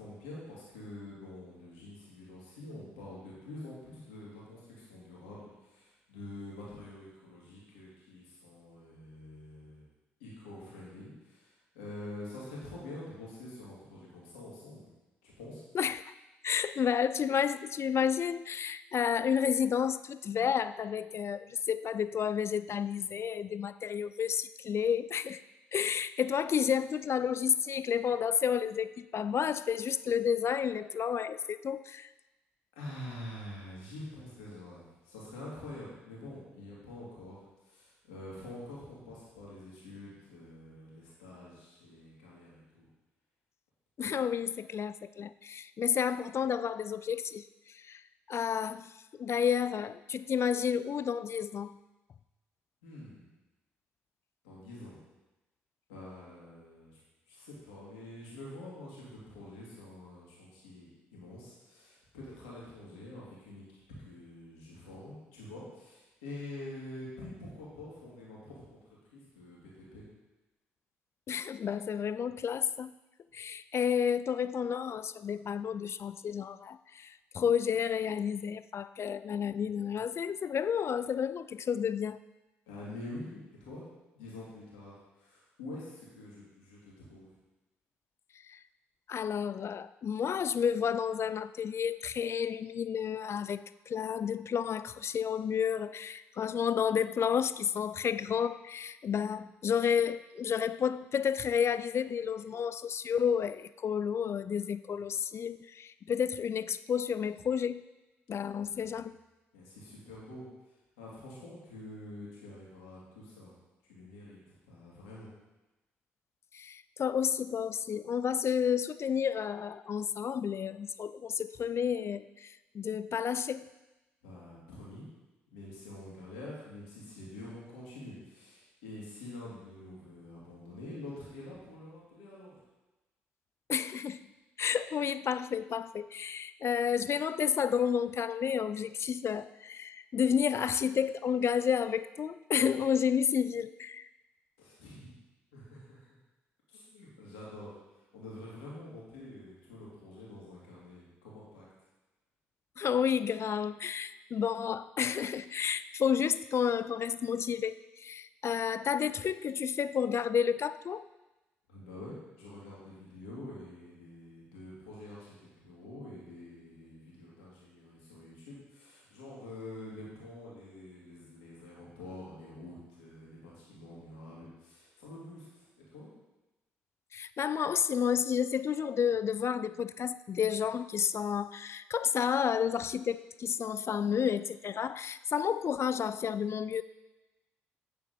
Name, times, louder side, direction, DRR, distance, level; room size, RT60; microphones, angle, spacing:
voice 1, 0.0-9.9 10.2-14.9 15.2-15.6 32.7-42.9 52.8-53.3 54.4-55.0 55.9-57.0 57.3-68.8 69.1-70.1 82.7-83.9 84.1-87.3 108.6-109.0 109.5-110.5 111.0-113.5 113.9-115.3 124.2-125.0 125.5-132.6 144.6-145.1 145.5-146.0 146.7-147.7 148.1-151.6 161.7-176.1, left 1 dB, 80° left, -5 dB, 2.4 m, -47 dB
voice 2, 15.7-16.1 16.4-25.4 25.7-32.1 44.0-47.5 47.7-48.0 48.3-48.9 49.2-51.8 71.3-73.0 73.3-82.2 88.5-88.6 89.1-107.8 108.3-109.1 116.5-123.7 133.7-134.3 134.6-144.1 152.8-161.0 177.1-186.8, left 8 dB, 45° left, 15 dB, 0.4 m, -31 dB
8.7 x 6.9 x 3.9 m, 1.1 s
figure-of-eight pair, 45°, 6 cm